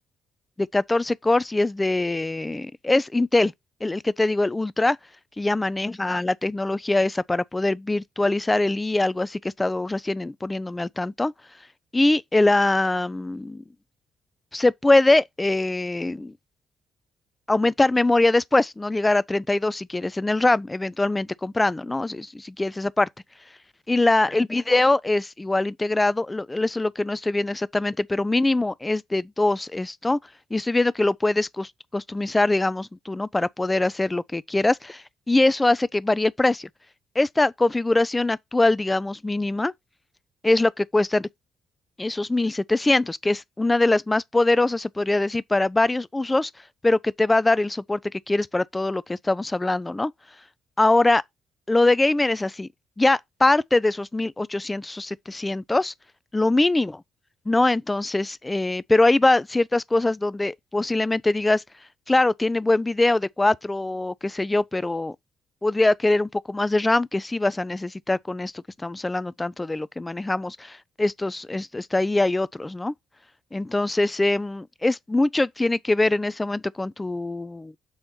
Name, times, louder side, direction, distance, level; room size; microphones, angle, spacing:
voice 1, 0.6-3.5 3.8-5.0 5.4-11.3 11.9-13.6 14.5-16.3 17.5-23.1 23.9-30.2 30.5-36.7 37.2-39.7 40.4-41.3 42.0-46.5 46.8-50.1 50.8-51.2 51.7-52.7 53.0-55.9 56.3-57.0 57.5-61.6 62.1-65.2 65.6-72.9 73.5-77.7, left 2 dB, 15° left, 0.4 m, -23 dB
7.1 x 4.3 x 4.1 m
figure-of-eight pair, 45°, 0 cm